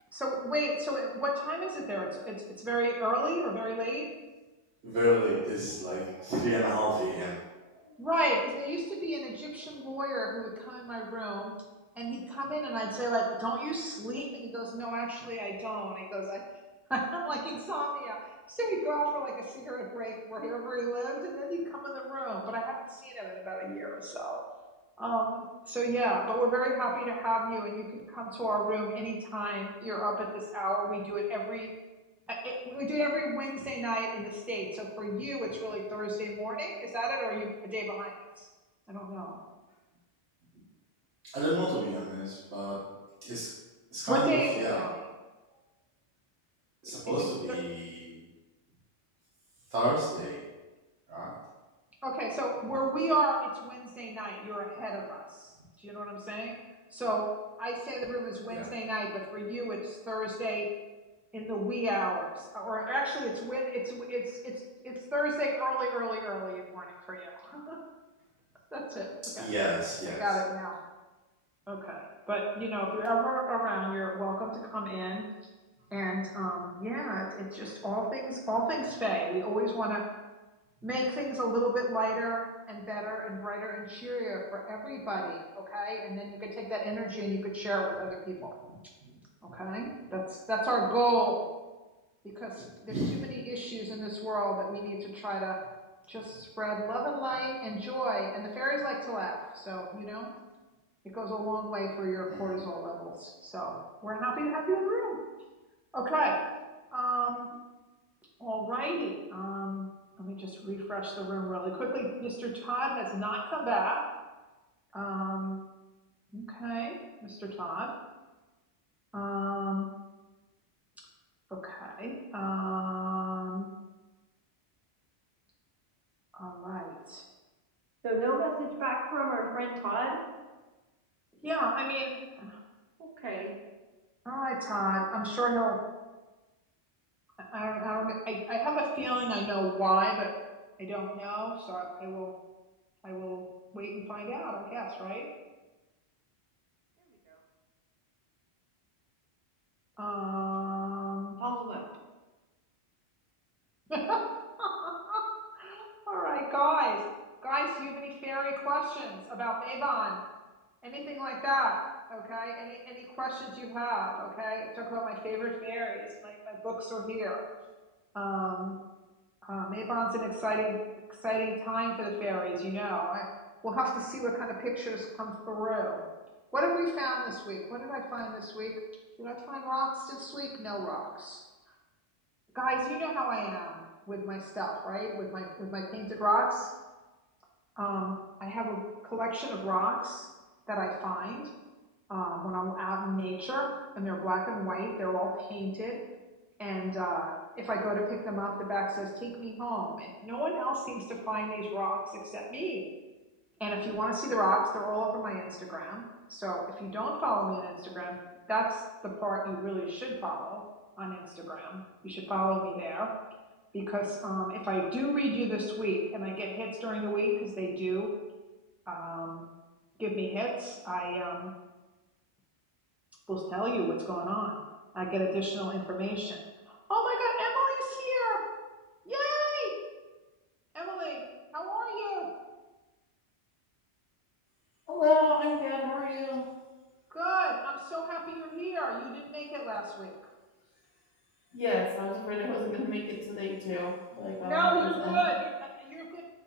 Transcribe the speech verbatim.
So wait, so what time is it there? It's, it's, it's very early or very late? Very late. It's like three and a half a m Right. There used to be an Egyptian lawyer who would come in my room, and he'd come in, and I'd say, like, don't you sleep? And he goes, no, actually, I don't. He goes, I, I'm like insomnia. So he'd go out for like a cigarette break wherever he lived, and then he'd come in the room. But I haven't seen him in about a year or so. Um, so yeah, but we're very happy to have you, and you can come to our room anytime you're up at this hour. We do it every, it, we do it every Wednesday night in the States. So for you, it's really Thursday morning. Is that it, or are you a day behind us? I don't know. I don't know, to be honest, but it's, it's kind what of, day yeah, it's supposed to be Thursday, right? Okay, so where we are, it's Wednesday night. You're ahead of us. Do you know what I'm saying? So I say the room is Wednesday yeah. night, but for you, it's Thursday in the wee hours, or actually, it's with it's it's it's it's Thursday early, early, early morning for you. That's it. Okay. Yes, yes. I got it now. Okay, but you know, if you're ever around, you're welcome to come in. And um, yeah, it's just all things, all things Faye. We always want to make things a little bit lighter and better and brighter and cheerier for everybody, okay? And then you can take that energy and you could share it with other people, okay? That's that's our goal, because there's too many issues in this world that we need to try to just spread love and light and joy. And the fairies like to laugh, so you know, it goes a long way for your cortisol levels. So we're happy to have you in the room. Okay. Um, all righty. Um, Let me just refresh the room really quickly. Mister Todd has not come back. Um, okay, Mister Todd. Um, okay. Um, all right. So no message back from our friend Todd? Yeah, I mean, okay. All right, Todd. I'm sure he'll. I don't, I, don't, I, I have a feeling I know why, but I don't know, so I, I will I will wait and find out, I guess, right? There we go. Um, Paul's left. All right, guys. Guys, do you have any fairy questions about Avon? Anything like that? Okay, any any questions you have? Okay, talk about my favorite fairies. My, my books are here. Um, uh, Avon's an exciting exciting time for the fairies. You know, I, we'll have to see what kind of pictures come through. What have we found this week? What did I find this week? Did I find rocks this week? No rocks. Guys, you know how I am with my stuff, right? With my with my painted rocks. Um, I have a collection of rocks that I find. Um, when I'm out in nature, and they're black and white, they're all painted, and uh, if I go to pick them up, the back says, take me home, and no one else seems to find these rocks except me. And if you want to see the rocks, they're all over my Instagram, so if you don't follow me on Instagram, that's the part you really should follow on Instagram. You should follow me there, because um, if I do read you this week, and I get hits during the week, because they do um, give me hits, I um, will tell you what's going on. I get additional information. Oh my God, Emily's here! Yay! Emily, how are you? Hello, I'm good. How are you? Good. I'm so happy you're here. You didn't make it last week. Yes, I was afraid I wasn't going to make it today too. Like, um, no, you're good. You're, you're good.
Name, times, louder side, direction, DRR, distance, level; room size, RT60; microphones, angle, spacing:
voice 1, 0.1-2.4 2.6-4.1 8.0-11.5 12.0-16.4 16.9-18.2 18.5-24.4 25.0-31.7 32.3-38.5 38.9-39.4 44.1-44.9 47.1-47.6 52.0-55.5 55.8-56.6 56.9-57.3 57.6-60.7 61.3-67.8 68.7-69.1 69.4-69.5 70.1-70.7 71.7-75.3 75.9-80.0 80.8-85.4 85.7-88.5 89.5-91.5 92.4-95.6 96.1-100.3 101.1-103.7 104.0-105.2 105.9-106.4 106.9-107.5 108.4-109.9 110.2-114.0 114.9-115.6 116.3-117.9 119.1-119.9 121.5-123.7 126.3-127.2 131.4-132.6 134.2-135.8 137.5-140.3 140.8-142.3 143.0-143.4 143.7-145.3 150.0-151.4 153.9-154.2 154.6-155.2 155.5-157.0 157.4-160.2 160.8-161.8 162.1-167.4 168.1-168.7 169.4-170.8 171.2-173.3 173.6-176.0 176.5-178.7 179.2-181.4 182.5-186.7 187.8-190.3 190.7-191.5 192.1-193.7 194.0-196.0 196.6-202.8 203.6-206.0 206.3-208.2 208.5-208.8 209.2-210.6 211.0-213.1 213.7-218.1 218.9-219.5 220.0-221.5 223.3-224.6 224.9-226.4 226.7-228.4 229.0-229.7 230.7-231.2 231.5-232.3 237.1-240.1 244.4-246.2, right 1 dB, ahead, -4 dB, 0.5 m, -33 dB
voice 2, 4.8-7.4 7.8-7.9 14.8-14.9 41.3-42.8 43.2-43.5 43.9-44.8 46.8-48.2 49.7-50.4 51.1-51.3 58.5-58.7 69.4-70.2 88.7-88.8 92.9-93.3 102.3-102.6, equal, 85° right, -8 dB, 1.2 m, -31 dB
voice 3, 128.0-130.2 133.0-133.5 147.3-147.4 151.4-151.8, right 2 dB, 65° right, 0 dB, 1.0 m, -32 dB
voice 4, 234.9-236.4 241.5-245.2, left 3 dB, 90° left, -3 dB, 1.0 m, -30 dB
6.5 x 2.5 x 2.7 m, 1.2 s
omnidirectional pair, 1.2 m